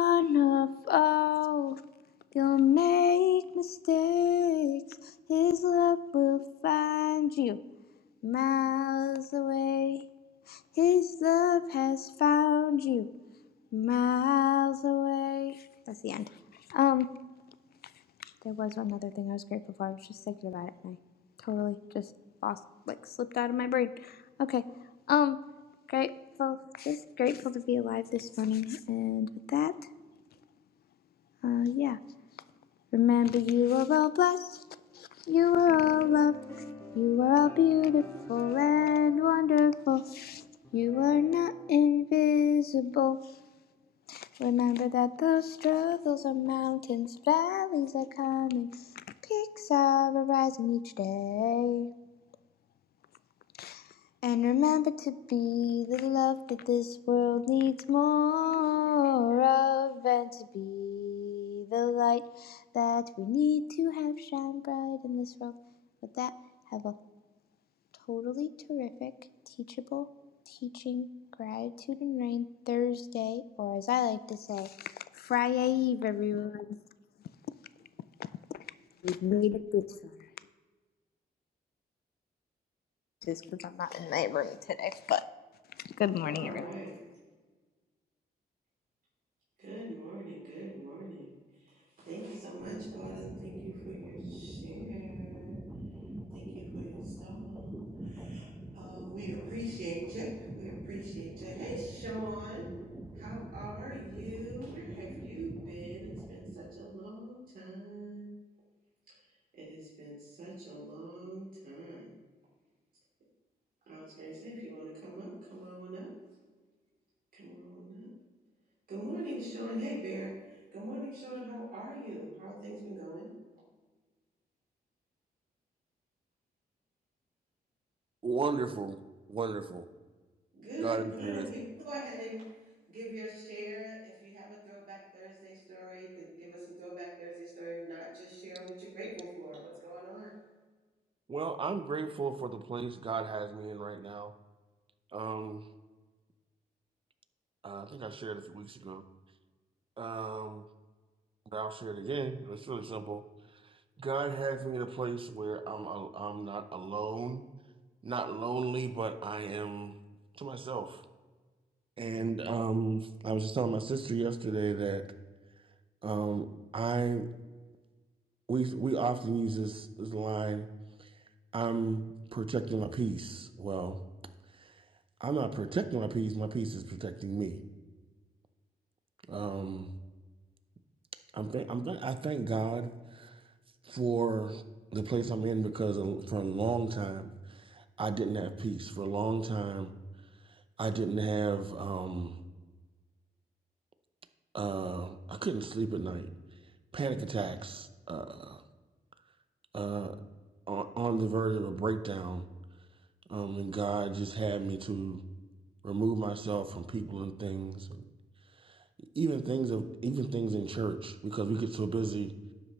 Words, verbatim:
One of all, you'll make mistakes. His love will find you miles away. His love has found you miles away. That's the end. Um, there was one other thing I was grateful for. I was just thinking about it, and I totally just lost, like, slipped out of my brain. Okay. Um, grateful, just grateful to be alive this morning, and with that, uh, yeah. Remember, you are all blessed. You are all loved. You are all beautiful and wonderful. You are not invisible. Remember that those struggles are mountains, valleys are coming, peaks are arising each day. And remember to be the love that this world needs more of, and to be the light that we need to have shine bright in this world. With that, have a totally terrific, teachable, teaching, gratitude and rain Thursday, or as I like to say, Friday Eve, everyone. We've made it this far. Just because I'm not in my room today, but good morning, everyone. Good morning, good morning. Thank you so much, Autumn. Thank you for your share. Thank you for your song. Uh, we appreciate you. We appreciate you. Hey, Sean, how are you? Where have you been? It's been such a long time. It has been such a long time. I was going to say, if you want to come up, come on up. Come on up. Good morning, Sean. Hey, Bear. Good morning, Sean. How are you? How have things been going? Wonderful, wonderful. Good, God is good. good. You can go ahead and give your share. If you have a Throwback Thursday story, you can give us a Throwback Thursday story. If not, just share what you're grateful for. What's going on? Well, I'm grateful for the place God has me in right now. Um, uh, I think I shared a few weeks ago. Um, but I'll share it again. It's really simple. God has me in a place where I'm I'm not alone, not lonely, but I am to myself. And um, I was just telling my sister yesterday that um, I we we often use this, this line, I'm protecting my peace. Well, I'm not protecting my peace. My peace is protecting me. Um, I'm th- I'm th- I thank God for the place I'm in, because for a long time I didn't have peace. For a long time I didn't have. Um, uh, I couldn't sleep at night. Panic attacks. Uh, uh, on, on the verge of a breakdown. Um, and God just had me to remove myself from people and things, even things of even things in church, because we get so busy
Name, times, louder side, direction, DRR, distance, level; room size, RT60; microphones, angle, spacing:
voice 1, 0.0-1.8 2.3-7.6 8.2-10.1 10.5-13.1 13.7-16.3 16.7-17.1 18.4-21.0 21.4-22.1 22.4-22.6 22.9-24.7 25.1-25.4 25.9-26.1 26.4-29.7 31.4-32.0 32.9-34.6 35.0-36.4 36.9-40.4 40.7-43.2 44.1-48.7 49.2-51.9 53.6-53.8 54.2-65.5 66.2-66.3 66.7-66.9 68.1-69.1 69.9-70.1 70.5-71.1 71.4-76.8 79.0-79.8 83.2-85.2 86.0-86.7, left 10 dB, 80° left, 18 dB, 0.4 m, -28 dB
sound 1, 35.7-41.7, left 2 dB, 15° left, 1.4 m, -47 dB
voice 2, 86.2-87.0 89.6-95.6 96.3-102.7 103.1-108.3 109.1-112.1 113.9-116.1 117.3-118.1 118.9-123.3 130.5-140.3, right 1 dB, 65° right, -6 dB, 3.3 m, -43 dB
sound 2, 92.6-106.8, right 1 dB, 10° right, 1.0 m, -45 dB
voice 3, 128.2-129.0 129.3-129.9 130.8-131.5 141.3-144.3 145.1-145.6 147.6-149.0 150.0-150.6 151.5-153.2 154.0-157.4 158.0-159.9 160.3-161.0 162.0-165.0 166.0-166.5 166.7-167.3 168.5-170.7 171.0-171.1 171.5-174.0 174.6-174.7 175.2-177.6 179.3-179.9 181.3-183.4 183.8-184.6 184.9-189.9 190.8-192.4 194.5-196.3 196.9-198.6 199.7-200.1 200.7-202.5 203.3-205.2 205.8-207.9 208.6-208.8 209.2-212.3, right 4 dB, 35° right, 11 dB, 0.6 m, -34 dB
11.5 x 8.0 x 3.1 m, 1.3 s
cardioid pair, 110°, 16 cm